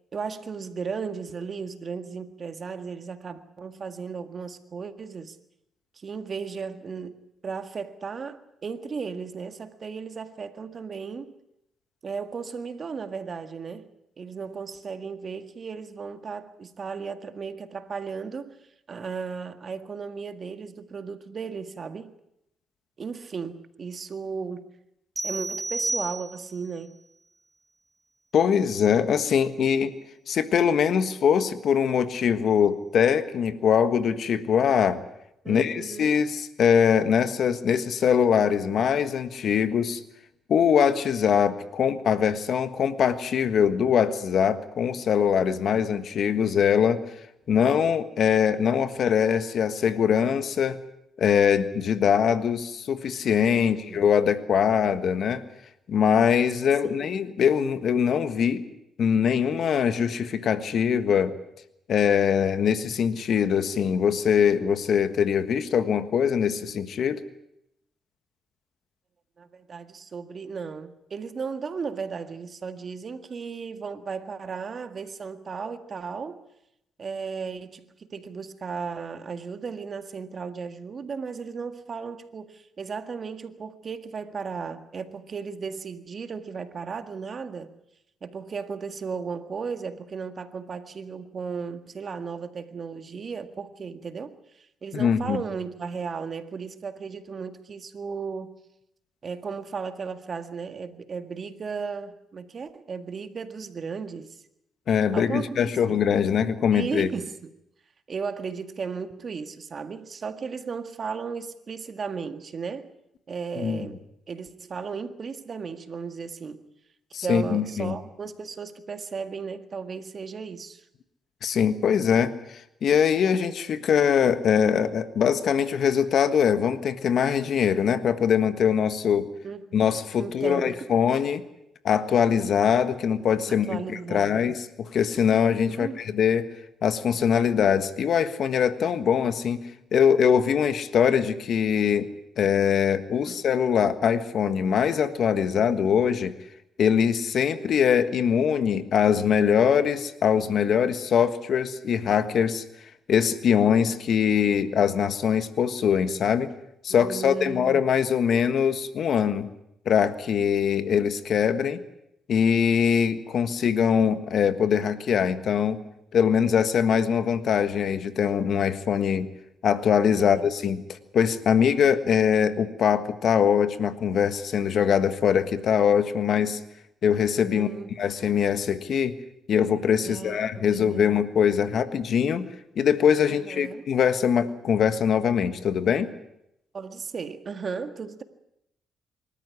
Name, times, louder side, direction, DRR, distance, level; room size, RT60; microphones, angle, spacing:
voice 1, 0.1-5.4 6.0-11.3 12.0-13.9 14.2-18.6 18.9-22.1 23.0-24.7 25.2-26.9 35.4-36.2 53.6-54.0 56.8-57.1 69.4-76.4 77.0-87.7 88.2-98.5 99.2-104.4 105.1-106.0 106.7-107.5 108.1-112.9 113.3-116.6 117.2-120.8 129.4-129.7 130.2-130.9 133.5-134.5 135.6-136.2 143.3-143.4 156.9-157.8 170.2-170.5 177.5-177.9 180.0-181.1 183.3-183.8 186.7-188.2, right 5 dB, 45° right, 9 dB, 1.8 m, -35 dB
sound 1, 25.2-26.7, right 2 dB, 10° right, 3.5 m, -31 dB
voice 2, 28.3-29.9 30.3-35.0 35.5-40.0 40.5-47.0 47.5-50.8 51.2-55.4 55.9-58.6 59.0-61.3 61.9-67.2 94.9-95.4 104.9-107.1 113.6-113.8 117.1-118.0 121.4-122.3 122.8-129.3 129.7-131.4 131.8-136.5 136.8-139.6 139.9-142.1 142.4-146.3 146.8-152.6 153.1-156.5 156.8-159.5 159.8-161.8 162.3-165.8 166.1-169.3 169.6-176.6 177.0-177.7 178.0-179.1 179.5-182.5 182.7-186.1, left 7 dB, 65° left, 11 dB, 1.5 m, -22 dB
25.0 x 13.5 x 9.9 m, 0.82 s
cardioid pair, 80°, 0 cm